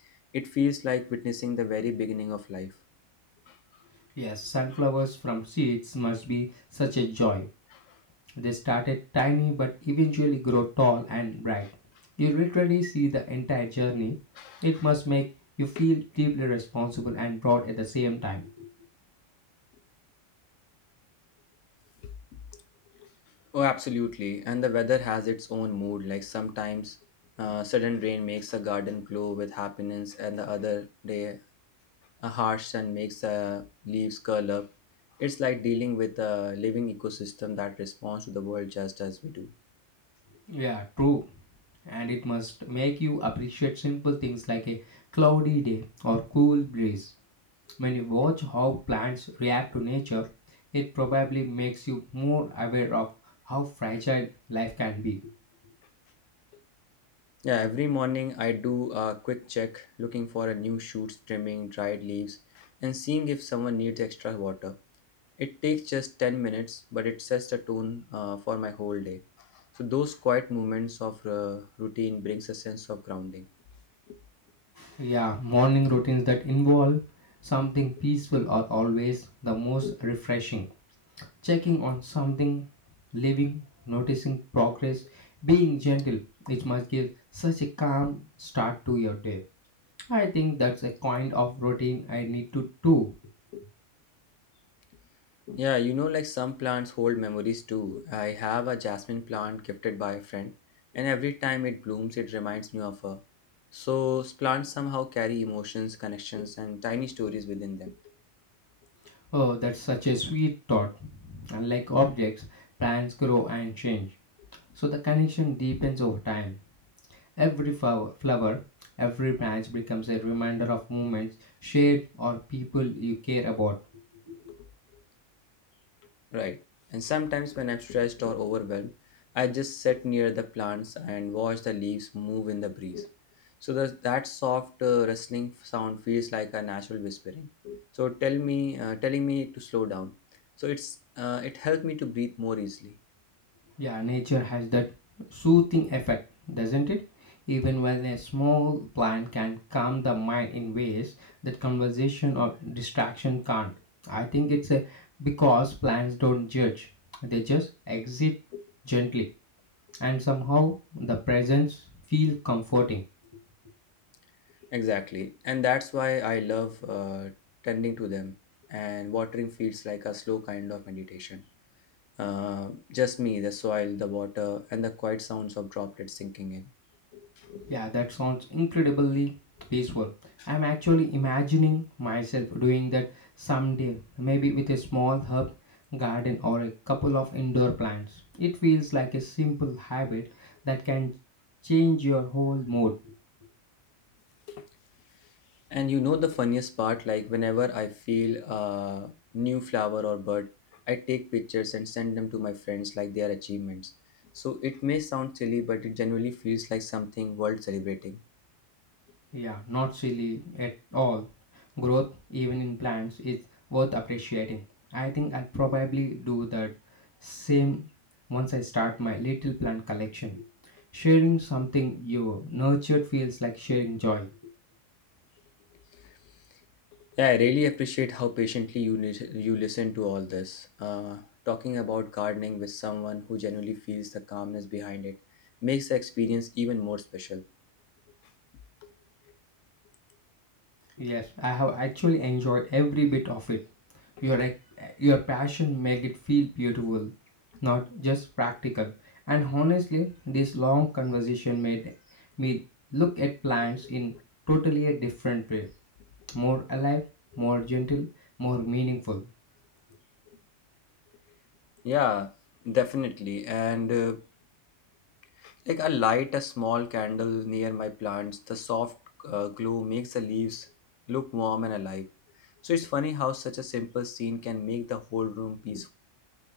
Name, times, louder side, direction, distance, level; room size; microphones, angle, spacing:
voice 1, 0.3-2.7 14.4-14.6 22.0-22.1 23.0-23.1 23.5-27.0 27.4-31.4 32.2-34.7 35.2-39.5 57.4-64.7 65.4-69.2 69.8-73.4 74.1-74.2 79.8-80.0 93.5-93.6 95.5-100.5 100.9-103.2 103.7-107.9 126.3-126.6 126.9-128.9 129.3-133.1 133.6-140.1 140.6-142.9 145.8-145.9 158.5-158.6 164.7-167.3 167.6-168.4 168.7-171.4 172.2-176.6 177.1-177.8 194.5-194.6 195.7-200.5 200.9-203.9 204.3-208.2 227.1-235.1 235.6-237.4 261.8-262.3 262.6-264.2 265.4-269.0 269.2-270.7 271.1-272.1 272.6-275.9, left 8 dB, 85° left, 0.9 m, -30 dB
voice 2, 4.2-6.5 6.7-7.5 8.4-11.7 12.2-14.1 14.6-15.2 15.6-18.7 40.5-41.2 41.9-44.8 45.1-47.1 47.8-50.2 50.7-53.0 53.5-55.2 74.8-77.0 77.4-80.7 81.4-82.6 83.1-86.2 86.5-87.1 87.3-89.4 90.1-93.1 109.3-110.9 111.2-114.1 114.8-116.6 117.4-118.6 119.0-121.3 121.6-123.7 143.8-144.8 145.3-146.2 146.5-147.0 147.2-153.7 154.0-156.9 157.2-158.3 158.9-159.2 160.0-161.8 162.1-163.0 177.7-179.3 179.7-180.1 180.4-183.0 183.4-185.4 185.9-188.1 188.4-191.1 191.6-193.1 209.3-211.3 211.8-212.0 212.3-213.4 213.7-214.6 214.9-216.7 217.2-217.9 218.3-220.4 220.9-224.3 241.0-243.6 244.2-244.5 244.8-247.1 247.6-248.9 249.3-251.8 252.4-252.6 252.9-254.1 254.5-255.7 256.3-257.0 257.4-258.1 258.4-259.3, left 1 dB, 20° left, 0.6 m, -27 dB
5.7 x 2.3 x 2.6 m
omnidirectional pair, 1.3 m